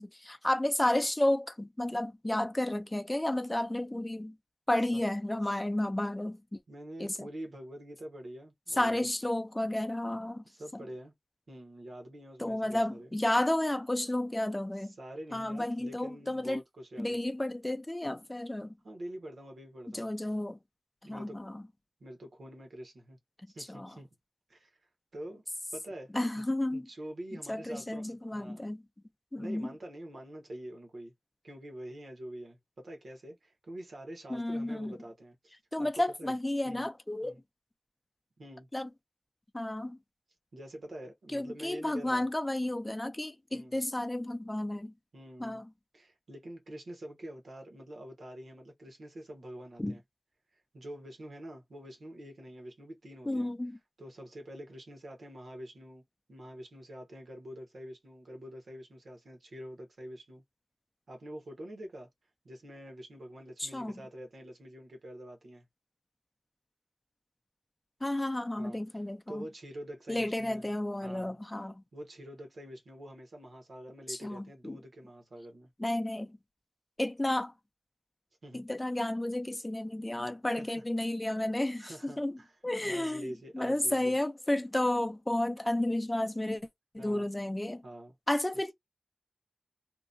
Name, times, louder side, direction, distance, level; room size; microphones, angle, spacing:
voice 1, 0.0-4.4 4.7-6.6 7.0-7.3 8.8-10.4 12.4-14.9 15.3-16.6 17.0-18.7 19.9-20.6 21.1-21.6 23.7-23.9 26.1-26.9 27.5-28.8 29.3-29.7 34.3-34.9 35.7-37.4 38.7-38.9 39.5-40.0 41.3-44.9 45.4-45.7 49.8-50.0 53.3-53.8 63.6-63.9 68.0-69.5 70.1-71.8 74.1-74.8 75.8-76.4 77.0-77.5 78.5-86.6 86.9-87.8 88.3-88.7, left 1 dB, 20° left, 0.4 m, -32 dB
voice 2, 6.7-9.0 10.4-11.1 11.5-13.1 14.8-17.2 18.8-20.1 21.0-21.4 22.0-23.2 23.5-24.1 24.5-24.7 25.1-25.4 25.7-26.1 26.7-28.6 29.4-31.1 31.4-35.9 36.2-36.3 36.6-36.9 37.2-37.4 38.4-38.7 40.5-42.2 43.5-43.8 45.1-45.6 45.9-50.0 50.7-53.5 54.0-60.4 61.1-62.1 62.4-65.6 68.6-69.0 69.3-70.7 71.0-71.4 71.9-75.7 78.4-78.7 80.5-80.6 81.8-82.5 82.8-84.2 87.0-87.3 87.8-88.1, right 1 dB, 80° right, 1.0 m, -46 dB
2.9 x 2.2 x 2.6 m
wide cardioid pair, 80°, 0 cm